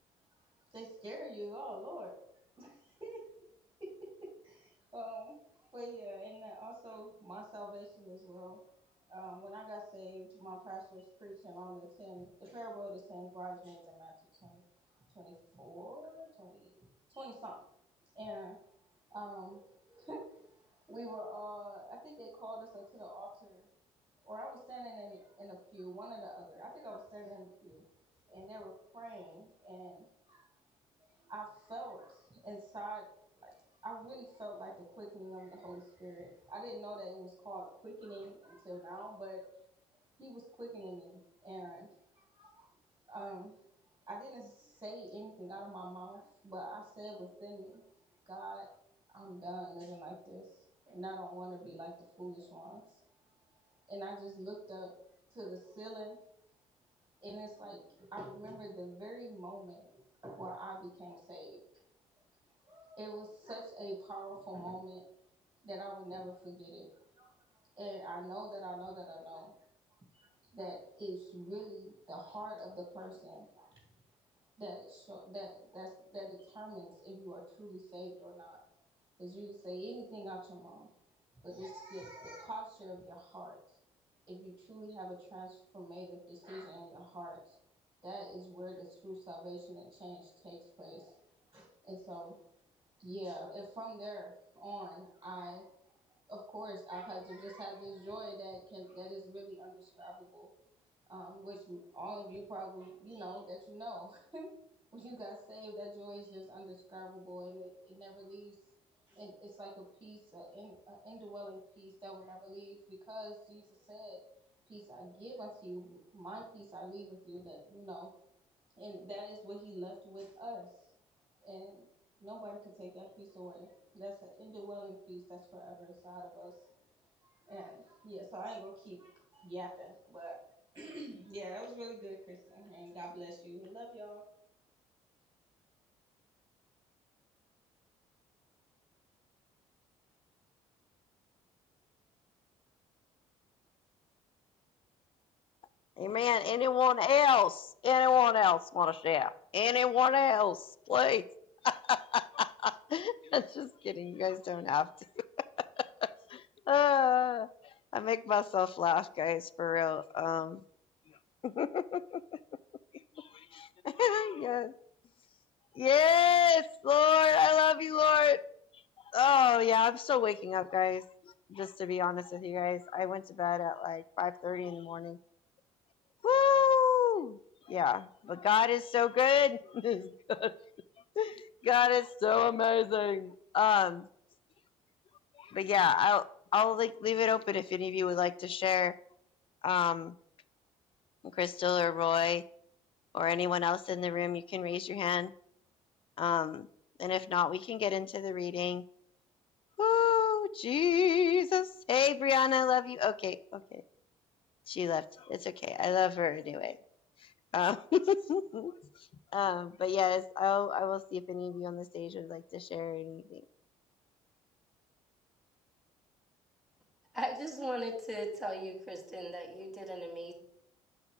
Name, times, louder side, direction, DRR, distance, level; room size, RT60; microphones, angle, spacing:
voice 1, 0.7-2.2 2.6-3.3 3.8-8.6 9.1-14.1 14.4-14.6 15.1-16.9 17.1-17.6 18.1-18.6 19.1-20.6 20.9-23.7 24.2-27.8 28.2-30.5 31.1-33.1 33.4-39.5 40.2-41.9 42.1-42.7 43.1-43.6 44.1-47.8 48.3-48.7 49.1-53.0 53.9-54.9 55.3-56.2 57.2-59.9 60.2-61.6 62.6-65.1 65.6-66.9 67.2-67.3 67.8-69.5 70.1-73.7 74.6-78.6 79.2-80.9 81.4-83.6 84.3-87.5 88.0-91.2 91.5-92.4 93.0-95.7 96.3-100.5 101.1-104.5 104.9-108.6 109.1-114.2 114.6-118.1 118.8-120.9 121.4-121.9 122.2-126.7 127.2-130.4 130.7-134.2, right 1 dB, 20° right, -2 dB, 2.6 m, -47 dB
voice 2, 146.0-150.6 150.9-151.2 151.6-154.9 155.6-157.5 157.9-160.6 161.4-162.2 163.5-164.7 165.8-168.4 169.1-171.0 171.5-175.2 176.2-177.4 177.7-180.5 181.2-184.1 185.4-186.2 186.5-189.0 189.6-190.1 191.3-192.4 193.1-195.3 196.2-196.7 197.0-198.8 199.8-203.8 204.7-206.8 207.5-208.7 209.3-213.4, left 8 dB, 35° left, 18 dB, 0.3 m, -29 dB
voice 3, 217.1-220.3, equal, ahead, 0 dB, 2.2 m, -38 dB
6.6 x 5.7 x 3.5 m, 0.70 s
hypercardioid pair, 50°, 15 cm